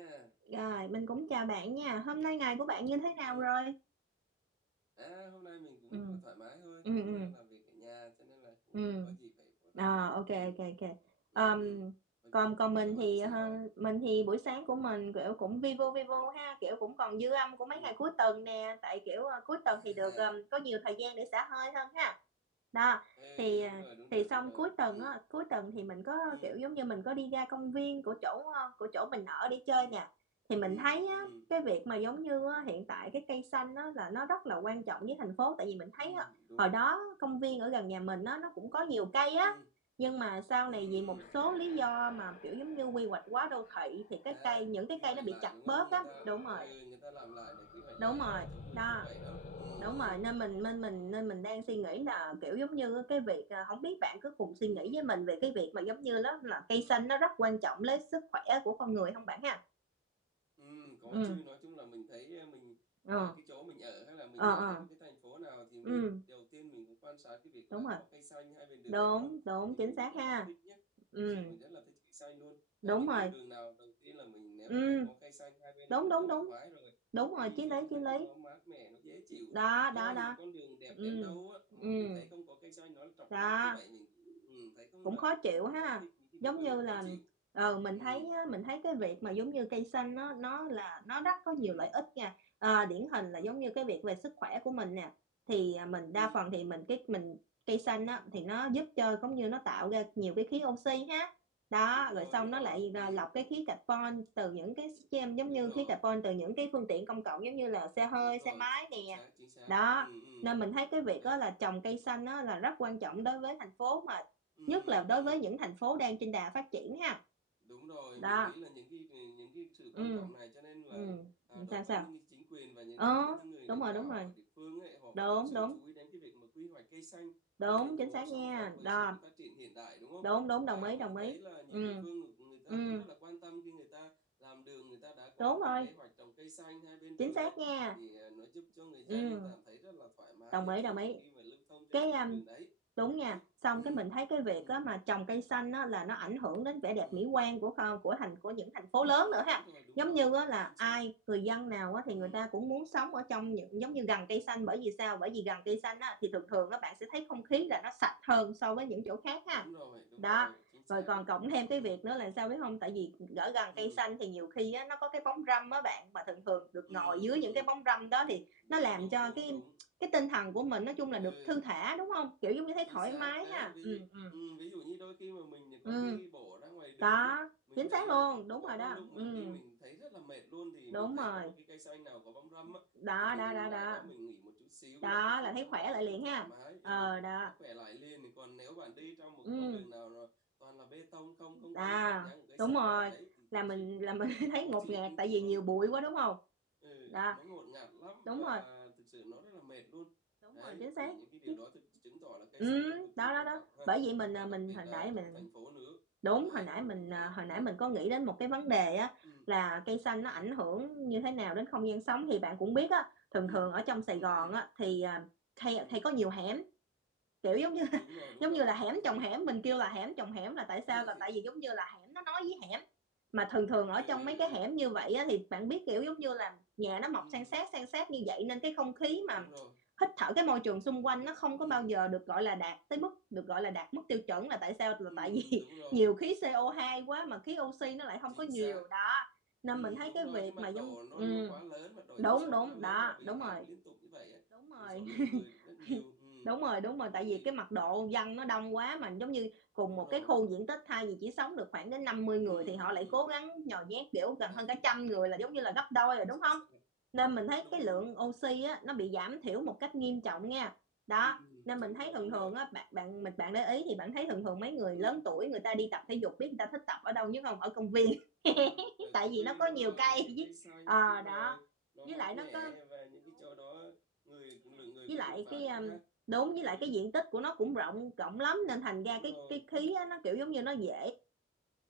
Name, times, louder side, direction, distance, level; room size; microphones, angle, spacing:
voice 1, 0.0-0.3 3.2-3.5 5.0-10.5 11.3-11.8 12.2-12.3 12.9-13.6 17.7-17.9 19.9-20.4 23.2-25.1 26.3-26.5 29.8-29.9 30.6-31.4 36.0-36.8 39.4-39.6 40.7-41.2 44.2-44.7 44.9-46.2 46.5-50.2 54.7-55.0 56.7-57.0 60.6-62.7 63.1-69.3 69.7-70.8 71.3-76.9 77.4-79.6 79.9-85.3 85.7-87.3 87.9-88.3 91.6-91.9 93.4-93.5 96.1-96.6 101.9-103.2 105.4-106.0 108.2-108.7 108.9-110.5 111.2-111.4 114.6-115.4 117.6-121.2 121.5-127.3 127.7-130.3 130.6-137.5 137.9-142.7 143.2-143.4 143.7-144.0 144.6-144.8 147.0-147.2 149.0-150.3 150.6-151.0 152.1-152.4 159.5-161.2 161.6-161.9 163.7-164.0 166.9-167.7 168.7-169.7 171.1-171.6 172.9-177.3 177.7-182.8 183.2-187.1 187.4-190.3 190.6-193.9 194.3-196.0 196.8-200.1 200.5-203.9 204.4-206.0 206.4-207.7 209.2-209.4 210.2-210.4 213.4-213.7 214.1-214.6 215.8-216.0 217.9-218.7 219.0-219.2 220.9-221.2 223.9-224.6 227.2-227.6 229.3-229.7 231.0-231.3 231.6-231.9 235.1-236.1 238.3-238.9 239.7-244.4 244.8-246.5 247.0-247.5 249.8-250.3 252.4-253.2 254.5-254.8 255.3-255.5 257.6-258.0 259.0-259.1 261.2-262.5 264.9-265.1 268.5-271.6 271.9-274.0 274.2-276.0 276.6-276.9 279.1-279.6, right 2 dB, 20° right, 1.0 m, -53 dB
voice 2, 0.5-3.7 5.9-6.2 6.8-7.3 8.7-9.2 9.7-10.9 11.4-11.9 12.3-22.1 22.7-23.0 23.4-23.8 24.1-30.1 30.5-36.3 36.6-39.5 40.0-45.3 45.7-46.7 48.0-48.5 48.7-49.0 49.8-59.6 61.1-61.4 63.1-63.3 64.4-64.8 65.8-66.2 67.7-68.0 68.9-70.5 71.1-71.5 72.8-73.3 74.7-75.1 75.9-76.5 77.1-78.3 79.5-80.3 81.0-81.3 81.8-82.2 83.3-83.8 85.0-86.0 86.4-87.2 87.6-92.3 92.6-95.1 95.5-97.4 97.7-101.3 101.7-109.2 109.7-110.1 110.4-114.2 114.7-117.2 118.2-118.5 120.0-120.3 120.9-121.3 121.6-122.0 123.0-123.4 123.7-124.3 125.2-125.8 127.6-129.2 130.2-131.4 131.7-132.0 132.7-133.1 135.4-135.9 137.2-137.9 139.1-139.5 140.5-141.2 141.9-142.4 143.0-143.4 143.6-149.6 150.0-159.6 160.2-160.5 160.9-168.4 168.7-169.6 170.1-174.3 175.9-176.2 177.0-177.5 177.8-179.6 180.9-181.5 183.0-184.0 185.0-186.5 186.8-187.5 189.5-189.8 191.7-192.3 192.6-193.1 193.5-196.4 197.1-197.3 198.3-198.6 200.5-201.1 201.5-201.6 202.6-203.6 203.9-205.4 206.2-209.1 209.5-215.3 215.6-216.6 217.4-218.0 218.4-222.8 223.3-229.5 230.0-235.6 235.9-239.2 239.6-241.5 242.2-243.6 244.7-245.4 245.8-246.0 246.4-249.5 249.8-256.6 257.1-260.7 261.1-261.3 261.7-268.2 268.4-270.5 270.9-271.5 272.1-272.7 275.1-276.0 276.3-281.1, right 5 dB, 65° right, 0.3 m, -35 dB
sound 1, 41.0-45.0 46.1-46.8 47.1-52.0, left 4 dB, 45° left, 0.4 m, -52 dB
3.6 x 2.9 x 4.7 m
head